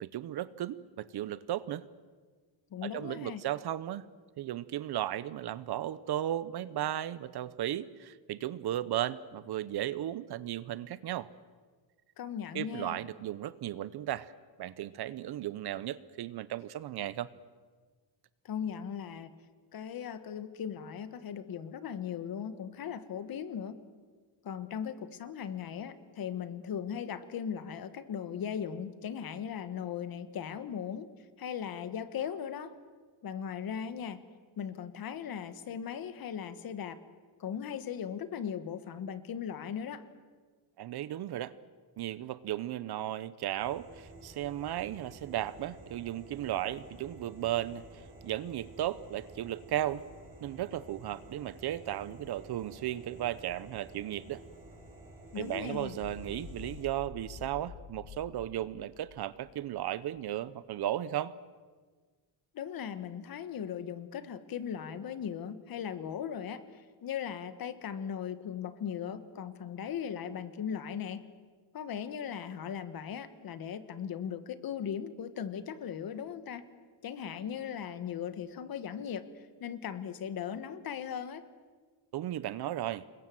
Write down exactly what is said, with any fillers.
vì chúng rất cứng và chịu lực tốt nữa. Ở Cũng đúng trong lĩnh vực ha. giao thông á, thì dùng kim loại để mà làm vỏ ô tô, máy bay và tàu thủy vì chúng vừa bền mà vừa dễ uốn thành nhiều hình khác nhau. Công nhận Kim nha. loại được dùng rất nhiều quanh chúng ta. Bạn thường thấy những ứng dụng nào nhất khi mà trong cuộc sống hàng ngày không? Công nhận là cái, a, cây kim loại á có thể được dùng rất là nhiều luôn á, cũng khá là phổ biến nữa. Còn trong cái cuộc sống hàng ngày á, thì mình thường hay gặp kim loại ở các đồ gia dụng, chẳng hạn như là nồi này, chảo, muỗng hay là dao kéo nữa đó. Và ngoài ra á nha, mình còn thấy là xe máy hay là xe đạp cũng hay sử dụng rất là nhiều bộ phận bằng kim loại nữa đó. Bạn để ý đúng rồi đó. Nhiều cái vật dụng như nồi, chảo, xe máy hay là xe đạp á, đều dùng kim loại vì chúng vừa bền, nè, dẫn nhiệt tốt, lại chịu lực cao nên rất là phù hợp để mà chế tạo những cái đồ thường xuyên phải va chạm hay là chịu nhiệt đó. Vậy Đúng bạn có bao nè. giờ nghĩ về lý do vì sao á một số đồ dùng lại kết hợp các kim loại với nhựa hoặc là gỗ hay không? Đúng là mình thấy nhiều đồ dùng kết hợp kim loại với nhựa hay là gỗ rồi á, như là tay cầm nồi thường bọc nhựa, còn phần đáy thì lại bằng kim loại nè. Có vẻ như là họ làm vậy á là để tận dụng được cái ưu điểm của từng cái chất liệu á, đúng không ta? Chẳng hạn như là nhựa thì không có dẫn nhiệt nên cầm thì sẽ đỡ nóng tay hơn á. Đúng như bạn nói rồi,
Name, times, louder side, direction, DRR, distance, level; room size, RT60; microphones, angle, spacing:
voice 1, 0.0-1.8 2.8-4.0 4.4-11.3 12.5-14.3 14.6-17.3 40.8-41.5 42.0-47.8 48.2-50.0 50.4-54.4 55.3-61.3 82.1-83.0, right 12 dB, 55° right, 17 dB, 0.8 m, -35 dB
voice 2, 2.7-3.4 12.2-13.1 18.4-19.3 19.7-23.8 24.4-31.1 31.4-32.7 33.2-34.2 34.6-37.0 37.4-40.0 55.3-56.0 62.5-71.3 71.7-76.6 77.0-81.5, left 8 dB, 50° left, 12 dB, 1.5 m, -38 dB
sound 1, 43.6-56.8, right 1 dB, 15° right, 5.5 m, -52 dB
sound 2, 56.0-60.2, left 7 dB, 30° left, 0.9 m, -48 dB
28.0 x 22.0 x 7.7 m, 1.5 s
cardioid pair, 175°, 47 cm